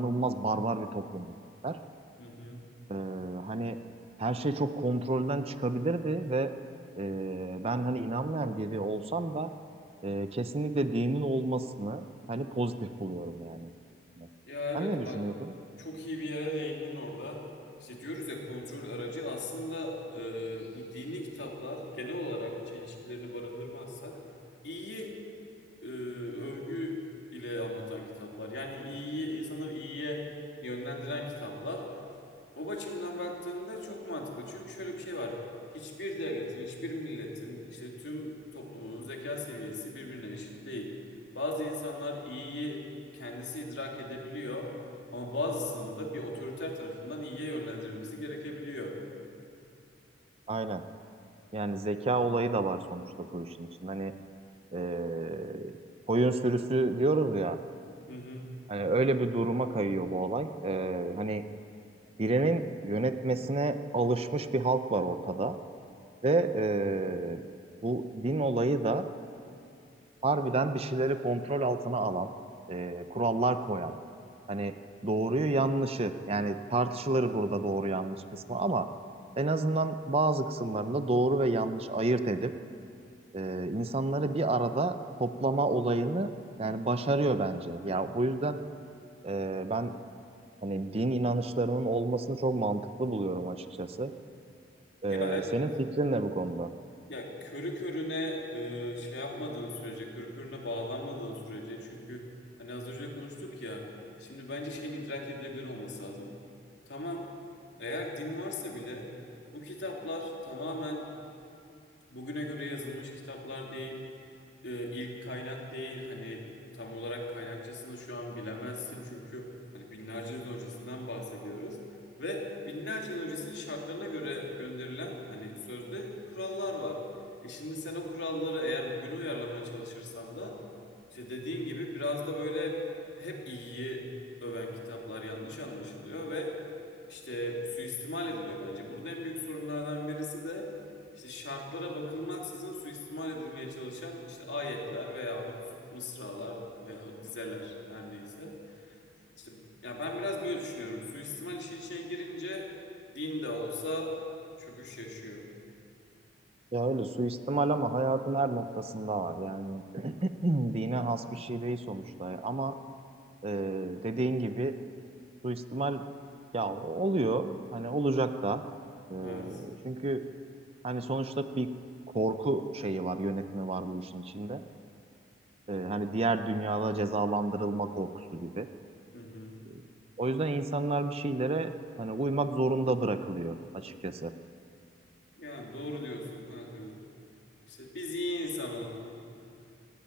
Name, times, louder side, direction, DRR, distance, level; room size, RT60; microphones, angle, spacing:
voice 1, 0.0-1.3 1.6-1.8 2.9-3.8 4.2-6.5 7.0-9.5 10.0-13.7 14.2-14.3 14.7-15.5 50.5-50.8 51.5-54.1 54.7-55.7 56.1-57.6 58.7-61.4 62.2-65.6 66.2-67.4 67.8-69.1 70.2-72.3 72.7-74.0 74.5-74.7 75.0-78.9 79.4-82.5 83.3-86.3 86.6-88.6 89.2-89.9 90.6-94.1 95.0-96.7 156.7-162.8 163.4-164.7 165.4-166.0 166.5-168.6 169.1-170.2 170.8-171.7 172.1-174.6 175.7-178.7 179.7-179.8 180.2-181.7 182.0-183.6 183.8-184.3, right 2 dB, 35° right, 10 dB, 0.7 m, -30 dB
voice 2, 2.2-2.6 14.5-15.2 15.8-17.4 17.8-24.2 24.6-25.1 25.8-26.9 27.3-30.3 30.6-31.8 32.5-35.4 35.7-40.9 41.3-42.8 43.1-44.7 45.1-49.0 58.1-58.5 95.1-95.4 97.1-102.2 102.6-103.9 104.2-106.3 106.9-107.3 107.8-109.1 109.5-111.1 112.1-114.0 114.6-116.4 116.7-119.5 119.7-121.8 122.2-127.0 127.4-130.6 131.1-132.8 133.2-134.0 134.4-136.5 137.1-140.7 141.2-145.6 145.9-148.5 149.4-152.7 153.1-154.1 154.6-155.5 169.2-169.6 179.1-179.6 185.4-186.9 187.7-188.9, left 1 dB, 80° left, 0 dB, 3.4 m, -37 dB
17.5 x 17.0 x 9.2 m, 2.5 s
head